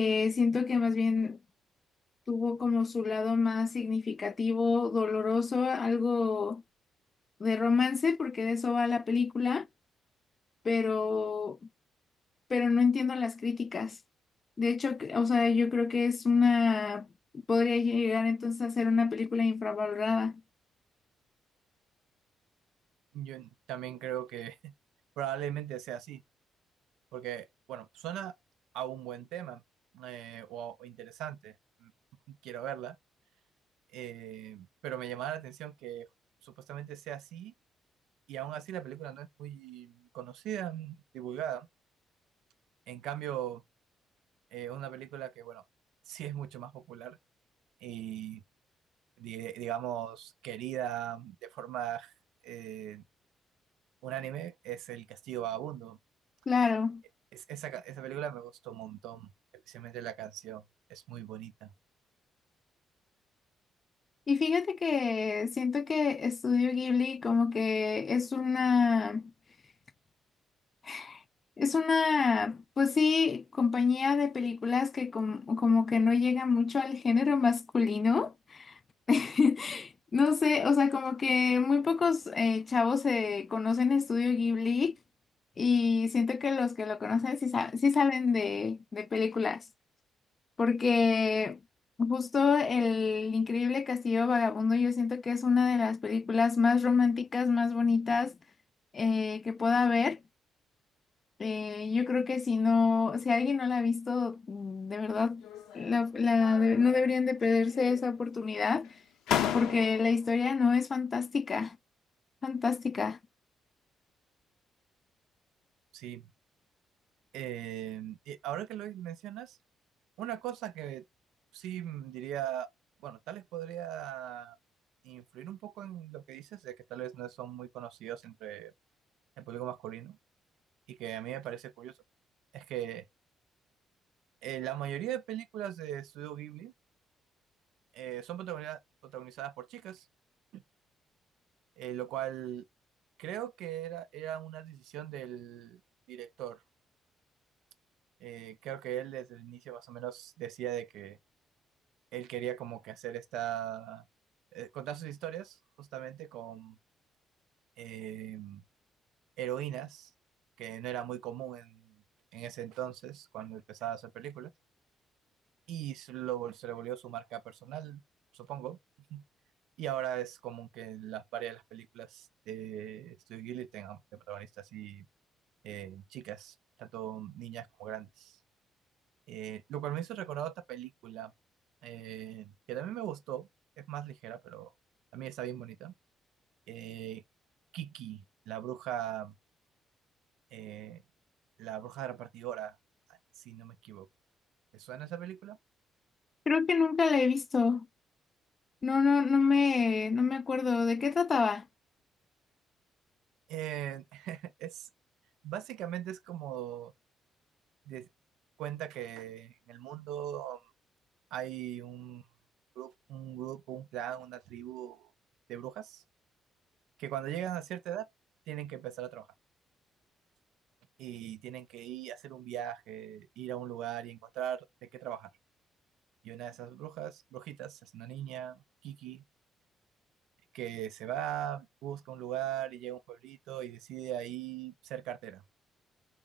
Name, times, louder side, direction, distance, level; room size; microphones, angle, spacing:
voice 1, 0.0-1.4 2.3-6.6 7.4-9.7 10.6-11.6 12.5-14.0 14.6-17.1 17.5-20.4 56.5-57.0 64.3-69.3 70.8-71.2 71.6-78.8 79.1-85.0 85.6-89.6 90.6-91.6 92.0-98.4 98.9-100.2 101.4-105.4 105.7-108.9 109.5-111.8 112.4-113.2 196.5-197.9 198.8-201.6, left 5 dB, 40° left, 0.3 m, -27 dB
voice 2, 23.1-24.7 25.2-26.2 27.1-28.3 28.7-29.6 29.9-31.5 31.8-31.9 32.3-33.0 33.9-36.1 36.4-37.5 38.3-41.7 42.9-43.6 44.5-45.6 46.1-47.2 47.8-48.4 49.2-52.1 52.4-53.0 54.0-56.0 57.3-59.3 59.7-60.6 60.9-61.7 115.9-116.3 117.3-119.6 120.2-121.0 121.5-122.7 123.0-124.6 125.0-128.7 129.4-130.2 130.9-131.9 132.5-133.1 134.4-136.7 137.9-140.1 140.5-140.6 141.8-142.6 143.2-145.8 146.1-146.6 148.2-151.2 152.1-154.0 154.5-156.8 157.8-158.6 159.4-160.1 160.6-162.0 162.3-164.5 165.7-168.0 168.3-168.8 169.1-169.2 169.8-175.1 175.6-178.4 179.3-181.3 181.8-183.5 183.8-184.7 185.1-185.9 186.7-187.2 187.7-189.3 190.5-191.0 191.6-192.8 193.4-194.1 194.7-195.6 203.5-204.9 205.4-206.9 207.9-208.1 208.6-210.7 211.3-212.2 212.8-215.1 215.5-216.0 217.0-218.1 218.5-219.3 221.0-225.3 226.2-229.2 230.5-235.5, right 11 dB, 90° right, 0.4 m, -40 dB
sound 1, 105.4-106.0 106.4-107.2 107.4-108.2 108.8-108.9 109.3-110.2, left 9 dB, 85° left, 0.5 m, -35 dB
4.6 x 2.0 x 3.7 m
cardioid pair, 90°, 0 cm